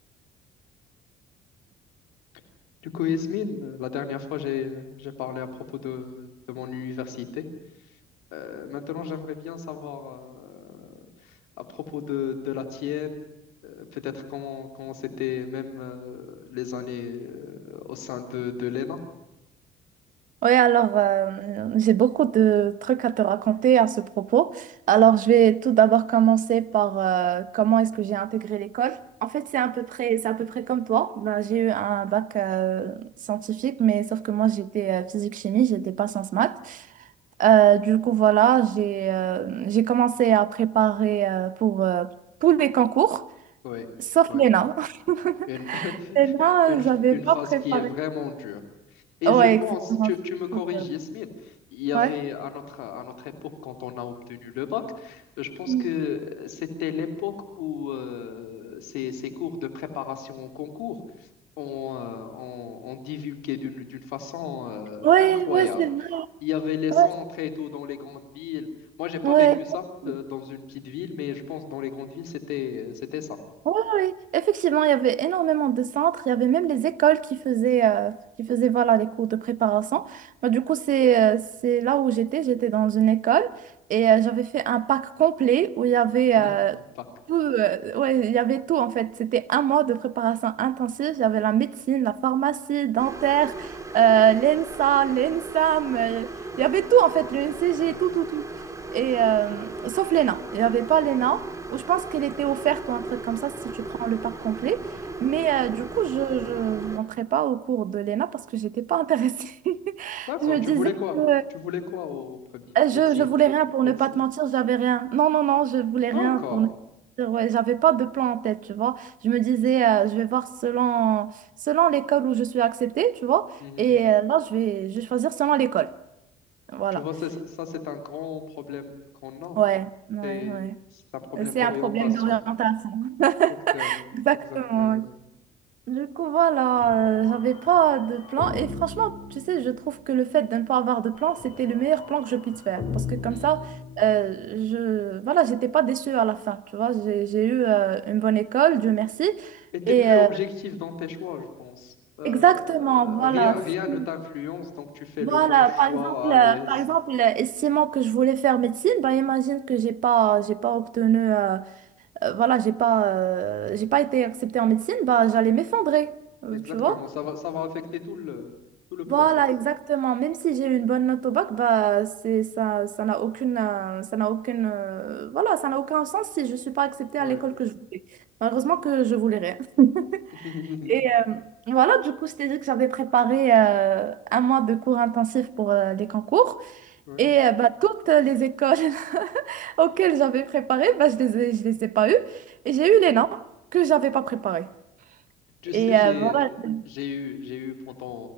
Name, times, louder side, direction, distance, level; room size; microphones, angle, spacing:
voice 1, 2.8-7.5 8.3-13.2 13.6-19.0 43.6-43.9 44.3-44.4 45.5-46.2 46.7-46.9 47.1-48.6 48.9-53.3 53.6-61.0 61.6-65.8 66.4-68.7 69.0-69.5 69.7-73.3 86.4-86.5 86.9-87.0 97.8-98.0 110.3-111.2 111.5-112.6 112.9-113.3 113.8-113.9 116.1-116.6 123.6-123.9 126.9-128.9 129.2-129.6 130.2-130.6 130.9-132.4 133.7-133.9 134.5-135.1 143.3-143.5 149.7-156.7 166.5-168.5 168.9-169.3 177.2-177.4 180.4-180.9 187.1-187.2 195.6-196.4 196.9-198.3, left 8 dB, 85° left, 2.9 m, -33 dB
voice 2, 20.4-36.9 37.4-42.1 42.4-43.2 44.1-47.9 49.3-49.6 49.9-50.1 50.5-50.8 51.9-52.1 55.7-55.9 65.0-66.3 66.9-67.1 69.2-70.1 73.7-83.5 83.9-86.8 87.3-96.3 96.6-98.4 98.9-104.8 105.2-111.4 112.7-116.7 117.2-121.3 121.7-123.5 123.8-125.9 126.7-127.0 129.6-130.8 131.4-135.1 135.9-149.6 149.9-150.3 152.2-153.5 153.9-154.1 155.2-161.7 162.2-166.1 166.4-167.0 169.1-178.0 178.4-180.5 180.9-186.7 187.2-193.4 193.7-194.7 195.7-196.8, right 11 dB, 60° right, 0.9 m, -22 dB
sound 1, 93.0-107.0, right 2 dB, 20° right, 3.4 m, -36 dB
sound 2, 136.8-140.0 141.1-144.4, left 5 dB, 45° left, 6.1 m, -36 dB
24.0 x 16.5 x 9.6 m
supercardioid pair, 70°, 16 cm